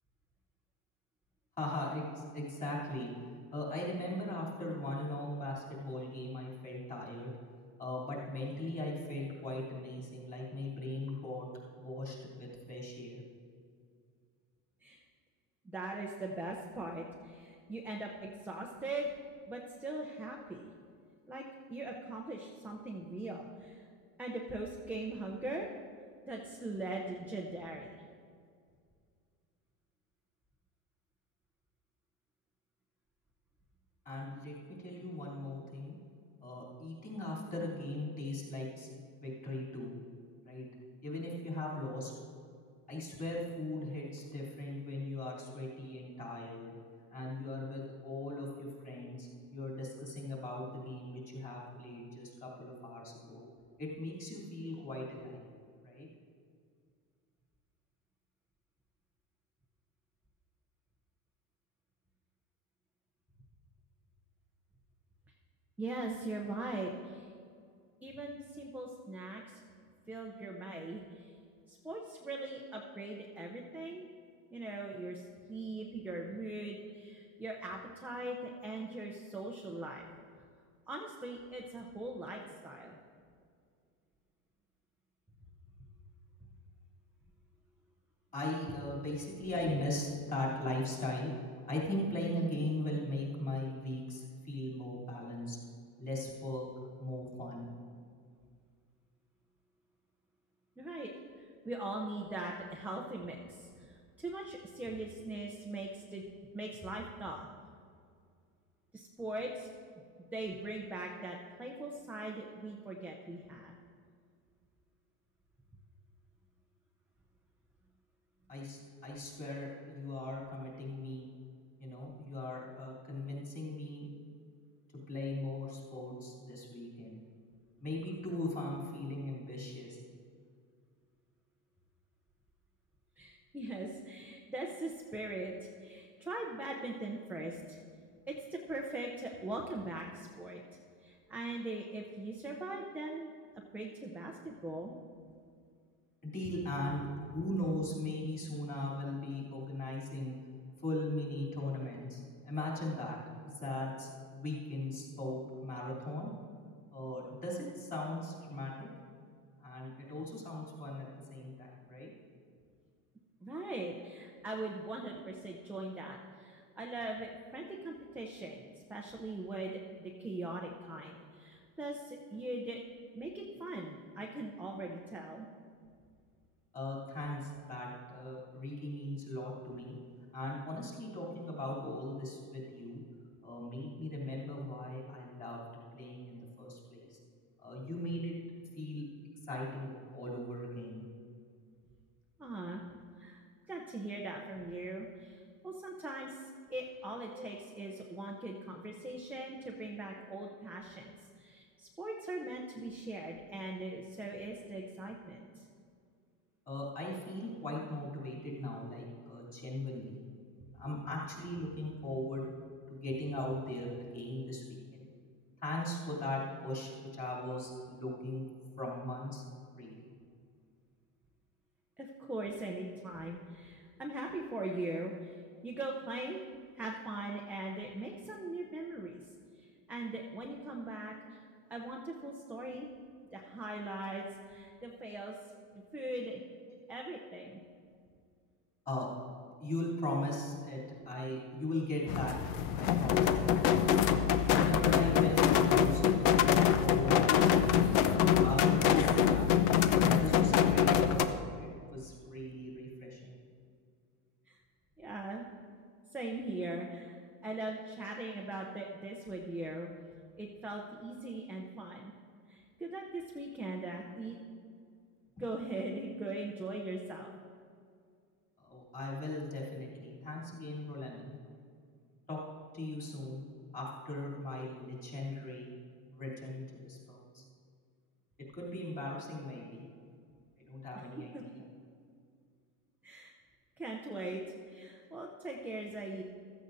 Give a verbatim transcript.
Haha, ex- exactly. Uh, I remember after one long basketball game, I felt tired, uh, but mentally I felt quite amazing. Like my brain got washed with fresh air. That is the best part. You end up exhausted, but still happy. Like you accomplished something real. And the post game hunger? That's legendary. And let me tell you one more thing. Uh, eating after a game tastes like s- victory too, right? Even if you have lost, I swear food hits different when you are sweaty and tired and you are with all of your friends. You are discussing about the game which you have played just couple of hours ago. It makes you feel quite alive, right? Yes, you're right. Even simple snacks feel gourmet. Sports really upgrade everything. You know, your sleep, your mood, your appetite, and your social life. Honestly, it's a whole lifestyle. I uh, basically I miss that lifestyle. I think playing a game will make my weeks feel more balanced, less work, more fun. Right. We all need that healthy mix. Too much seriousness makes the makes life dull. The sports, they bring back that playful side we forget we have. I, s- I swear you are committing me, you know, you are uh, convincing me to play more sports this weekend. Maybe two if I'm feeling ambitious. Yes, that's the spirit. Try badminton first. It's the perfect welcome back sport. And uh, if you survive, then upgrade to basketball. Deal, and who knows, maybe soon I will be organizing full mini tournaments. Imagine that. Zad's weekend sport marathon. Uh, does it sounds dramatic? And it also sounds fun at the same time, right? Right. I would one hundred percent join that. I love friendly competition, especially with the chaotic kind. Plus, you'd make it fun. I can already tell. Uh, thanks. That uh, really means a lot to me. And honestly, talking about all this with you uh, made me remember why I loved playing in the first place. Uh, you made it feel exciting all over again. Ah, glad to hear that from you. Well, sometimes it all it takes is one good conversation to bring back old passions. Sports are meant to be shared, and uh, so is the excitement. Uh, I feel quite motivated now, like uh, genuinely. I'm actually looking forward to getting out there again this weekend. Thanks for that push, which I was looking from months, really. Of course, anytime. I'm happy for you. You go play, have fun, and uh, make some new memories. And when you come back, I want the full story, the highlights, the fails, the food, everything. Uh, you'll promise it. I you will get that. I promise it. And I will also looking forward to uh, to that. This was a great episode. It was really refreshing. Yeah, same here. I love chatting about th- this with you. It felt easy and fun. Good luck this weekend, athlete. Go ahead, go enjoy yourself. Oh, I will definitely. Thanks again, Rolemon. Talk to you soon after my legendary return to the sports. It could be embarrassing, maybe. I don't have any idea. Can't wait. Well, take care, Zaid.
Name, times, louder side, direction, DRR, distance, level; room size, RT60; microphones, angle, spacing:
voice 1, 1.6-3.1 3.5-7.3 7.8-11.5 11.8-13.2 34.0-34.6 34.8-36.0 36.4-38.9 39.2-39.9 40.4-40.7 41.0-42.1 42.9-46.7 47.1-53.5 53.8-55.4 55.8-56.1 88.3-91.3 91.7-95.6 96.0-96.7 97.0-97.7 118.5-121.3 121.8-124.1 125.1-127.2 127.8-130.0 146.2-150.4 150.8-156.3 156.9-158.9 159.6-162.1 176.7-179.9 180.3-183.0 183.4-185.6 185.9-187.2 187.6-188.3 188.7-189.1 189.5-191.0 197.3-197.4 206.7-210.1 210.7-212.4 212.9-215.1 215.6-218.4 218.8-219.4 219.7-220.1 238.8-239.1 239.6-242.3 242.7-243.5 244.0-247.9 248.4-249.5 250.0-253.4 268.6-271.4 272.3-272.4 272.7-273.4 273.7-275.7 276.1-277.4 278.5-279.9 280.7-281.6, left 1 dB, 20° left, -5 dB, 3.2 m, -39 dB
voice 2, 15.6-19.1 19.5-20.7 21.3-23.9 24.2-25.7 26.3-28.0 65.8-67.3 68.0-69.6 70.1-71.4 71.7-74.1 74.5-80.1 80.9-83.0 100.8-106.2 106.5-107.5 108.9-109.7 110.3-113.7 133.2-137.8 138.3-140.6 141.0-143.3 143.7-144.9 163.4-172.8 173.1-175.5 192.4-192.8 193.2-205.7 222.0-226.4 226.7-229.2 229.6-232.9 233.3-235.4 235.9-236.4 236.9-237.6 254.5-254.6 255.0-255.5 256.1-259.9 260.4-262.1 262.5-264.4 265.4-267.3 281.3-281.4 283.0-283.3 283.8-286.2, right 2 dB, 5° right, 0 dB, 0.7 m, -41 dB
sound 1, 242.1-251.3, left 9 dB, 70° left, 0.9 m, -26 dB
15.5 x 14.0 x 2.7 m, 2.2 s
supercardioid pair, 150°, 42 cm